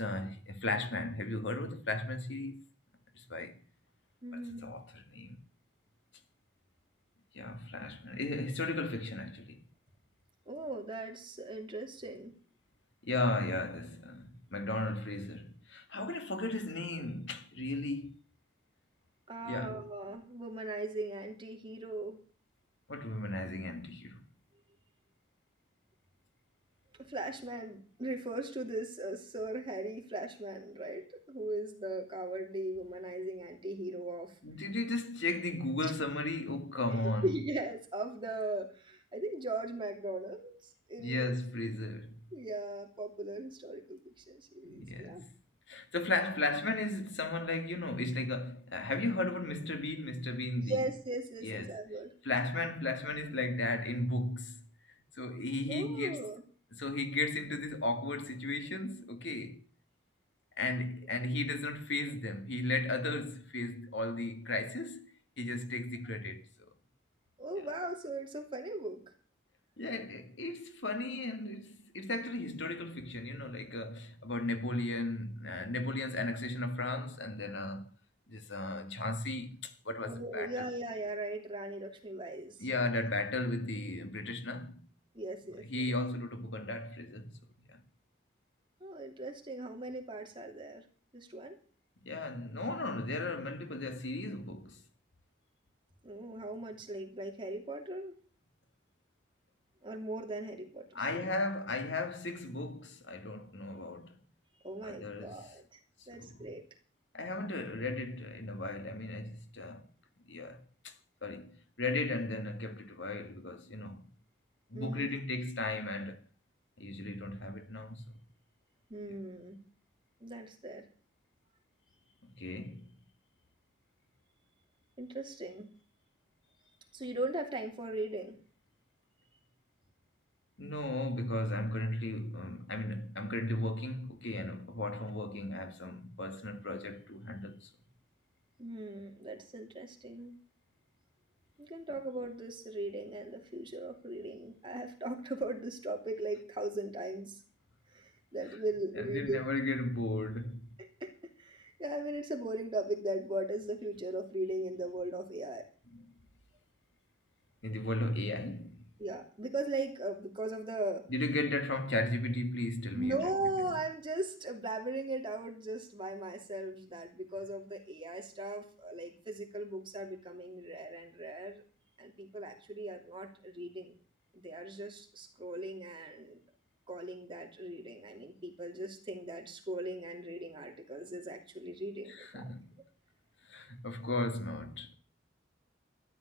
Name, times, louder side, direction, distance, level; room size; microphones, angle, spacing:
voice 1, 0.0-2.6 3.2-3.6 4.3-5.4 7.3-9.7 13.0-18.2 19.4-19.8 22.9-24.3 34.4-37.3 41.0-42.2 44.6-45.3 45.7-50.8 51.4-51.7 52.2-54.7 55.1-56.3 56.7-59.6 60.6-66.5 67.6-67.7 69.8-77.9 78.3-80.7 82.6-84.8 85.6-87.3 92.0-94.8 100.9-104.2 104.8-105.5 106.2-106.5 107.1-109.9 110.3-110.9 111.2-114.1 114.7-116.2 116.8-118.0 122.2-122.9 130.6-137.7 148.9-150.7 155.9-156.0 157.6-158.8 161.1-163.3 182.1-182.7 183.5-184.9, left 2 dB, 80° left, 2.3 m, -36 dB
voice 2, 4.2-4.8 10.5-12.4 19.3-22.2 27.0-34.3 35.8-35.9 36.9-41.4 42.3-45.2 50.6-52.1 53.2-53.3 55.7-56.4 67.4-69.0 80.1-82.9 85.1-85.9 88.8-90.8 91.1-91.6 96.0-98.1 99.8-101.3 104.6-105.8 106.1-106.6 114.7-115.1 118.9-119.6 120.2-120.8 125.0-125.7 126.9-128.4 138.6-140.4 141.6-147.4 147.9-149.5 150.8-151.1 151.4-155.7 159.0-161.1 162.9-171.6 172.0-173.9 174.3-176.4 176.9-182.5, right 2 dB, 25° right, 3.1 m, -39 dB
13.0 x 11.5 x 6.8 m
head